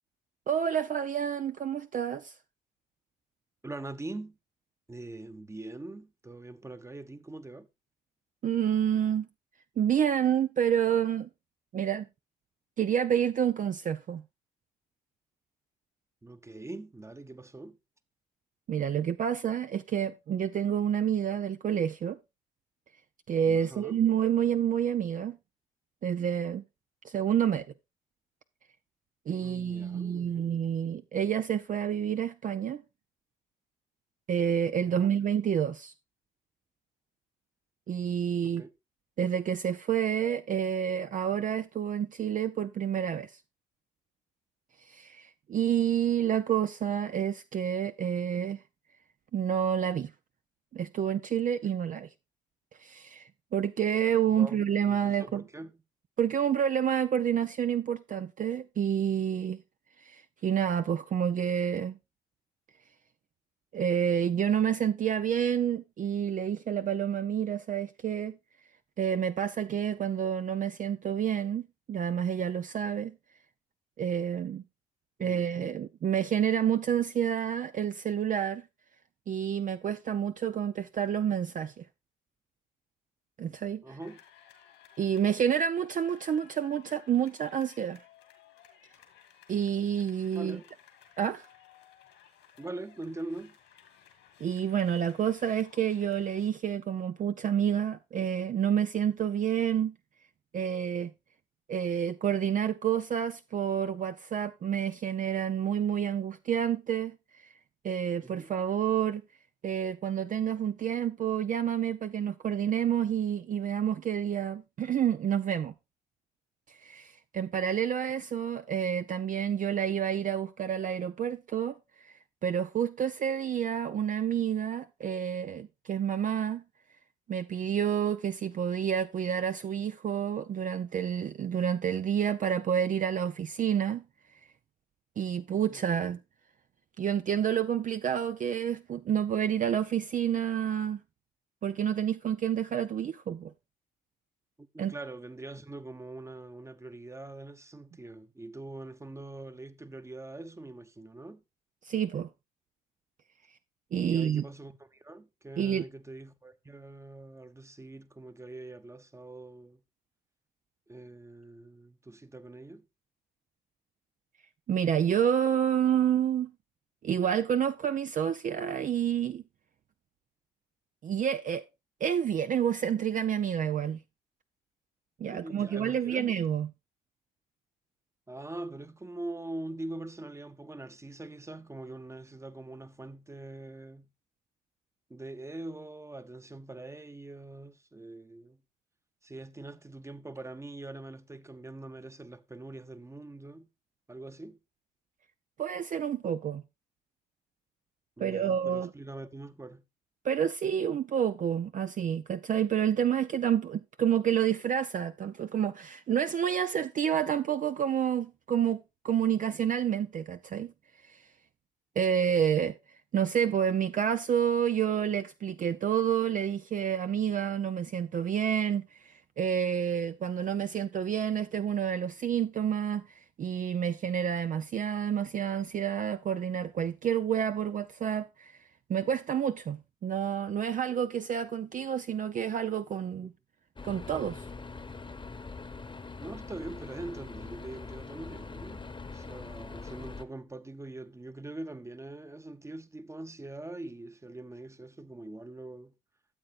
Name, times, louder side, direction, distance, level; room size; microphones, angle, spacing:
voice 1, 0.5-2.3 8.4-9.3 9.8-11.3 11.7-12.1 12.8-14.2 18.7-22.2 23.3-25.4 26.0-26.6 27.0-27.7 29.3-32.8 34.3-35.9 37.9-38.6 39.2-43.4 44.8-48.6 49.3-50.1 50.7-52.1 52.8-55.4 56.2-59.6 60.0-62.0 63.7-68.4 69.0-71.6 71.9-73.1 74.0-74.6 75.2-78.6 79.3-81.9 83.4-84.0 85.0-88.0 89.5-90.6 91.2-91.5 94.4-99.9 100.5-101.1 101.7-107.4 107.8-109.2 109.6-115.7 116.7-122.1 122.4-126.6 127.3-134.0 135.2-136.2 137.0-141.0 141.6-143.5 144.8-144.9 151.8-152.3 153.9-154.4 155.6-155.8 164.7-166.5 167.0-169.4 171.0-171.6 172.0-174.0 175.2-176.7 195.6-196.6 198.2-198.9 200.2-210.7 211.0-211.2 212.0-233.3 233.8-234.5, right 9 dB, 45° right, 0.5 m, -29 dB
voice 2, 3.6-4.4 4.9-7.7 16.2-17.8 23.4-24.0 29.4-30.5 34.9-35.1 38.4-38.7 54.2-55.8 75.2-75.8 83.8-84.2 90.3-90.7 92.6-93.6 108.2-108.5 135.4-136.0 144.6-151.4 154.0-159.8 160.9-162.9 175.3-176.3 178.3-184.1 185.1-188.6 189.2-193.7 194.1-194.6 198.2-199.8 236.2-245.9, right 2 dB, 15° right, 0.9 m, -43 dB
sound 1, 84.0-96.5, left 9 dB, 80° left, 2.2 m, -58 dB
sound 2, 233.8-240.2, left 4 dB, 25° left, 1.1 m, -43 dB
13.0 x 7.6 x 2.4 m
hypercardioid pair, 55°, 19 cm